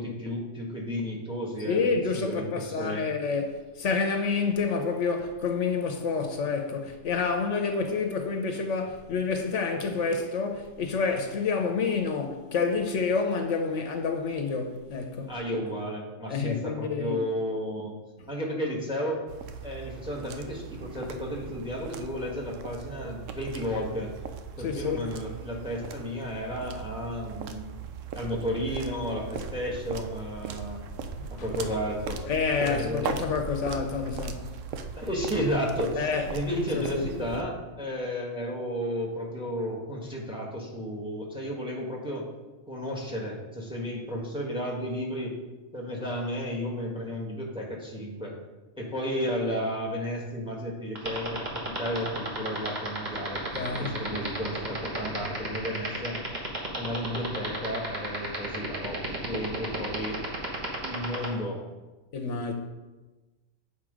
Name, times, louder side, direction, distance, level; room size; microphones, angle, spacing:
voice 1, 0.0-3.1 15.3-17.9 18.3-19.2 19.6-24.1 24.6-27.8 28.1-30.8 31.3-32.2 32.6-33.2 35.0-42.2 42.7-45.3 45.7-48.4 48.8-56.2 56.7-60.2 60.8-61.6, equal, 5° right, 1.3 m, -33 dB
voice 2, 1.7-15.3 16.3-17.2 24.6-25.0 31.2-31.5 32.2-34.6 36.0-36.3 36.8-37.0 53.5-53.9 62.1-62.5, left 5 dB, 70° left, 1.0 m, -28 dB
sound 1, 19.3-37.4, right 6 dB, 75° right, 1.0 m, -39 dB
sound 2, 50.9-61.3, right 2 dB, 35° right, 1.2 m, -32 dB
7.4 x 4.4 x 5.0 m
omnidirectional pair, 1.3 m